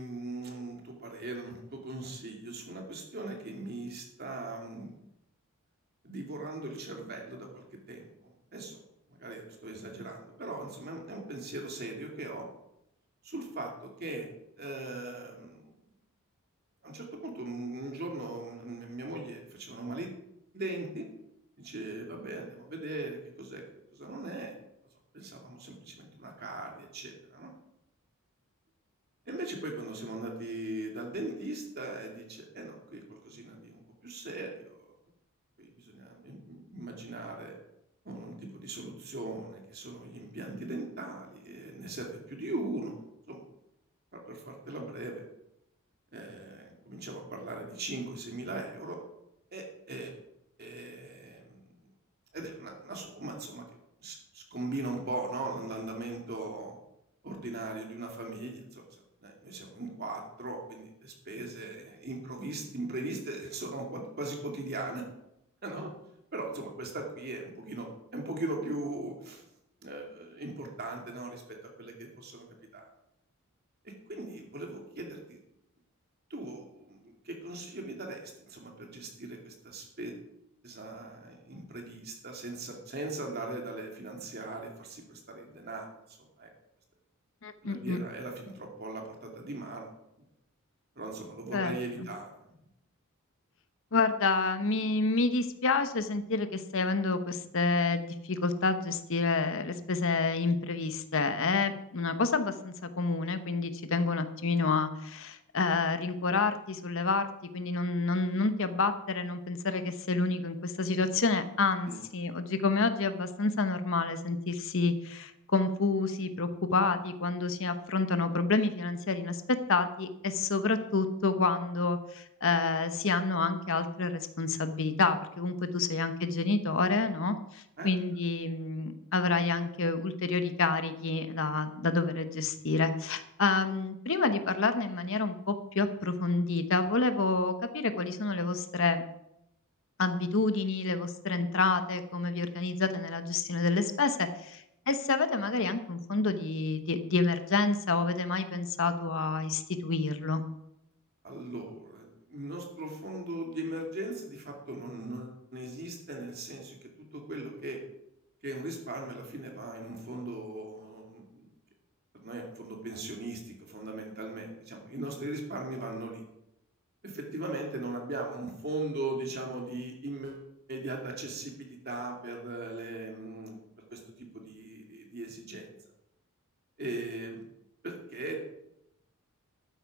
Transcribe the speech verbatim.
mhmm, tuo parere, un tuo consiglio su una questione che mi sta, mhmm, divorando il cervello da qualche tempo. Adesso magari sto esagerando, però insomma è un è un pensiero serio che ho sul fatto che, ehm, a un certo punto un un giorno m mia moglie facevano male i denti, dice: "Vabbè andiamo a vedere che cos'è, che cosa non è." Non so, pensavamo semplicemente una carie, eccetera, no? E invece poi quando siamo andati dal dentista e dice: "Eh no, qui è qualcosina di un po' più serio, qui bisogna im immaginare un tipo di soluzione che sono gli impianti dentali e ne serve più di uno." Insomma, per per fartela breve, ehm, cominciamo a parlare di cinque, seimila euro e e ehm, ed è una una somma insomma che s scombina un po', no, l'andamento ordinario di una famiglia, insomma se eh, noi siamo in quattro, quindi le spese improvvist impreviste sono qua quasi quotidiane, eh, no, però insomma questa qui è un pochino è un pochino più, ehm, importante, no, rispetto a quelle che possono capitare. E quindi volevo chiederti, tu, mhmm, che consiglio mi daresti, insomma, per gestire questa spesa imprevista senza senza andare dalle finanziarie a farsi prestare il denaro, insomma, ecco, questa Mh, mh, quella lì mh. era era fin troppo alla portata di mano, però insomma lo vorrei Certo. evitare. Guarda, mi mi dispiace sentire che stai avendo queste difficoltà a gestire le spese impreviste. È una cosa abbastanza comune, quindi ci tengo un attimino a, ehm, rincuorarti, sollevarti, quindi non non non ti abbattere, non pensare che sei l'unico in questa situazione, Mh. anzi, oggi come oggi è abbastanza normale sentirsi confusi, preoccupati quando si affrontano problemi finanziari inaspettati e soprattutto quando ehm, si hanno anche altre responsabilità, perché comunque tu sei anche genitore, no, Eh. quindi, mhmm, avrai anche ulteriori carichi da da dover gestire. Uhm, prima di parlarne in maniera un po' più approfondita, volevo capire quali sono le vostre abitudini, le vostre entrate, come vi organizzate nella gestione delle spese e se avete magari anche un fondo di di di emergenza o avete mai pensato a istituirlo. Allora, il nostro fondo di emergenza di fatto non non esiste, nel senso che tutto quello che che è un risparmio alla fine va in un fondo, mhmm, che per noi è un fondo pensionistico fondamentalmente, diciamo i nostri risparmi vanno lì. Effettivamente non abbiamo un fondo, diciamo, di immediata accessibilità per le mhmm, per questo tipo di di di esigenza. Ehm, perché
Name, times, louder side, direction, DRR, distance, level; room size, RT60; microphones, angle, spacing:
voice 1, 0.0-5.0 6.0-8.8 9.1-12.5 13.2-14.3 14.6-15.7 16.8-20.1 20.5-21.1 21.6-23.6 23.9-24.6 25.1-27.5 29.3-34.9 35.6-37.5 38.0-43.4 44.1-45.2 46.1-49.0 49.5-50.1 50.6-51.7 52.3-53.6 54.0-56.8 57.2-65.0 65.6-65.9 66.3-69.4 69.8-72.5 72.7-72.9 73.8-75.4 76.3-80.1 80.6-86.5 87.6-89.9 91.0-92.6 111.9-112.0 127.8-127.9 151.2-157.8 158.4-161.5 162.1-166.2 167.0-173.6 173.9-175.7 176.8-177.4 177.8-178.4, right 2 dB, 45° right, 2 dB, 2.6 m, -39 dB
voice 2, 87.4-88.0 91.5-91.7 92.0-92.1 93.9-119.4 119.7-139.0 140.0-150.4, left 3 dB, 60° left, 10 dB, 1.0 m, -29 dB
12.5 x 9.3 x 4.8 m, 0.81 s
head